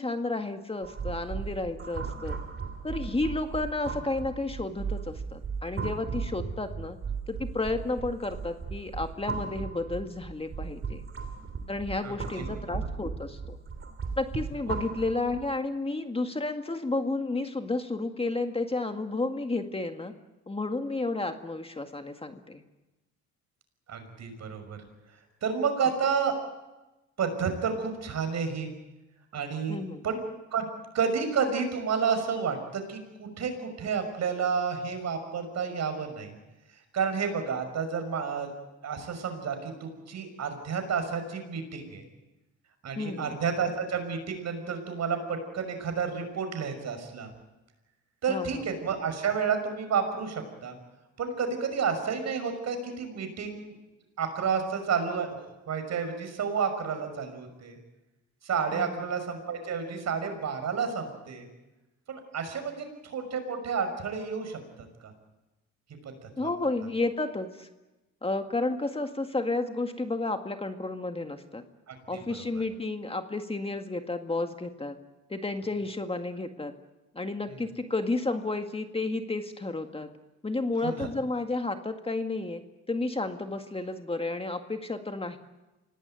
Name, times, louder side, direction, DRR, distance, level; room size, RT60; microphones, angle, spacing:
voice 1, 0.0-2.4 2.8-7.0 7.3-11.0 11.7-13.6 14.2-20.1 20.5-22.6 29.7-30.1 43.0-43.4 48.3-48.6 58.7-59.0 66.4-67.7 68.2-71.6 72.1-75.0 75.3-76.7 77.1-80.1 80.4-82.6 82.9-85.4, left 2 dB, 20° left, 6 dB, 1.9 m, -32 dB
sound 1, 0.8-15.5, right 5 dB, 45° right, 3.4 m, -36 dB
voice 2, 12.0-12.4 14.7-14.8 23.9-24.8 25.4-26.4 27.2-28.7 29.3-29.8 30.0-30.2 30.5-30.7 30.9-36.4 36.9-38.5 38.8-42.0 42.8-47.3 48.2-50.8 51.2-53.7 54.2-55.4 55.7-57.8 58.4-61.5 62.1-65.1 66.2-66.5 71.9-72.2 80.8-81.1, right 6 dB, 60° right, 7 dB, 6.0 m, -30 dB
26.0 x 18.0 x 9.2 m, 1.0 s
cardioid pair, 90°, 30 cm